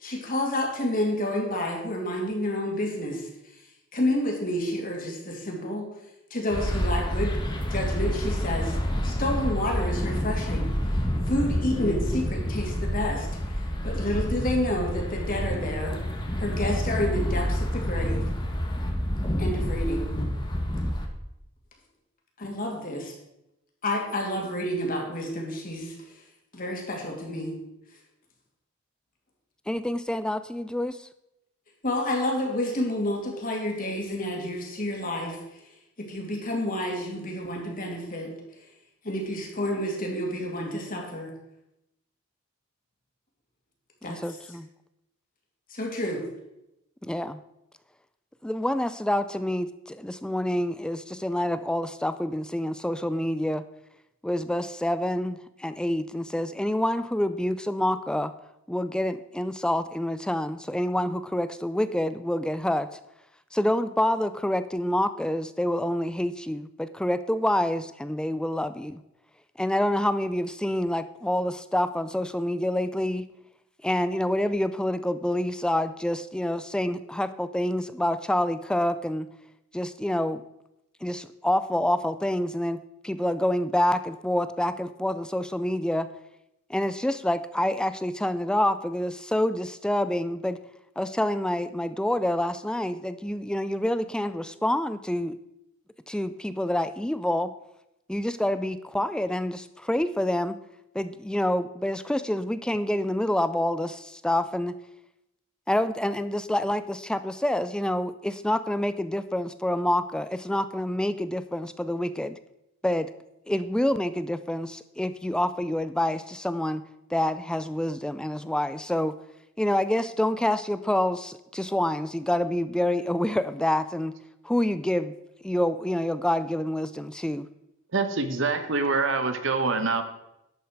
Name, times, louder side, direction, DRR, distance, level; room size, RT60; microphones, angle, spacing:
voice 1, 0.0-3.3 3.9-5.9 6.3-7.4 7.7-8.8 9.0-10.7 11.3-13.3 13.8-16.0 16.4-18.3 19.4-20.2 22.4-23.1 23.8-25.9 26.5-27.5 31.8-35.4 36.0-38.6 39.0-41.3 44.0-44.2 45.7-46.2, left 1 dB, 45° left, 0 dB, 2.7 m, -29 dB
sound 1, 6.5-21.1, equal, 20° left, 1.3 m, -28 dB
voice 2, 29.7-31.1 44.0-44.7 47.0-47.4 48.4-53.7 54.2-58.3 58.7-62.9 63.5-69.0 69.6-73.3 73.8-79.3 79.7-80.4 81.0-86.1 86.7-90.6 91.0-95.4 96.1-97.5 98.1-100.6 100.9-104.8 105.7-112.4 112.8-113.1 113.5-116.8 117.1-119.2 119.6-124.2 124.4-125.1 125.4-127.5, left 1 dB, 5° left, 13 dB, 0.3 m, -27 dB
voice 3, 127.9-130.0, right 4 dB, 65° right, 9 dB, 1.1 m, -25 dB
11.5 x 8.1 x 4.7 m, 0.87 s
head